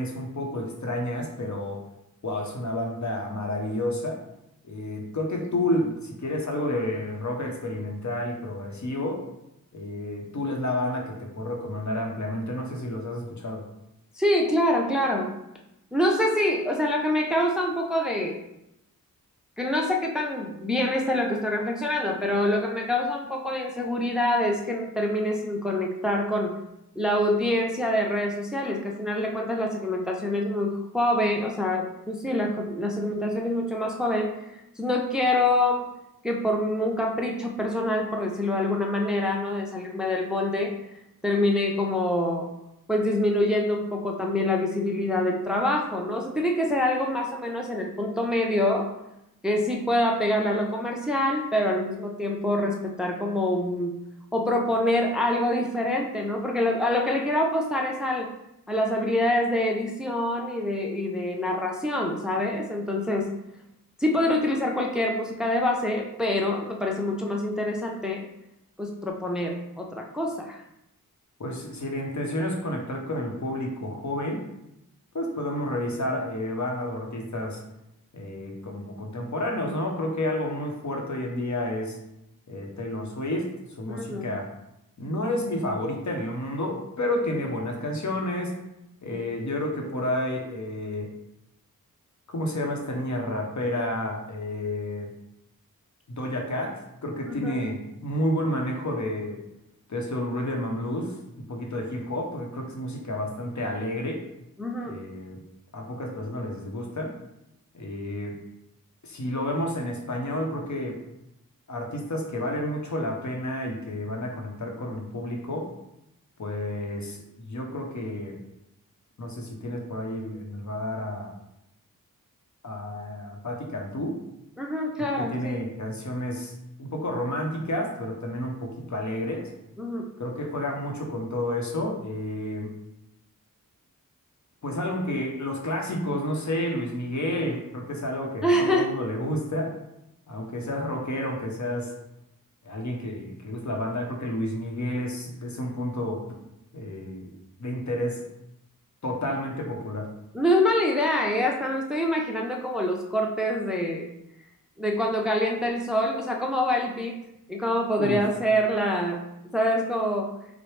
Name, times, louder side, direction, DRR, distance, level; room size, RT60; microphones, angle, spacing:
voice 1, 0.0-1.8 2.2-4.2 4.7-9.2 9.7-13.6 71.4-74.4 75.1-77.6 78.1-82.0 82.5-84.5 85.0-88.5 89.0-91.1 92.3-95.1 96.1-99.4 99.9-101.2 101.5-104.2 104.8-105.4 105.7-107.1 107.7-108.3 109.0-111.0 111.7-115.7 116.4-118.4 119.2-121.3 122.6-124.2 125.2-126.5 126.8-129.5 130.2-132.7 134.6-139.7 140.3-141.9 142.6-146.4 146.7-147.3 147.6-148.2 149.0-150.1 158.0-158.2, left 1 dB, 50° left, 1 dB, 0.8 m, -30 dB
voice 2, 14.2-15.3 15.9-18.4 19.6-26.5 27.0-34.3 34.8-35.9 36.2-40.7 41.2-42.5 42.9-48.9 49.4-54.0 54.3-58.3 58.7-63.3 64.0-68.2 68.8-70.6 83.9-84.3 97.3-97.6 104.6-105.0 124.6-125.6 129.8-130.1 138.4-138.9 150.3-154.1 154.8-157.2 157.5-159.2 159.5-160.3, left 1 dB, ahead, 0 dB, 0.5 m, -25 dB
4.6 x 2.0 x 3.2 m, 0.84 s
cardioid pair, 45°, 36 cm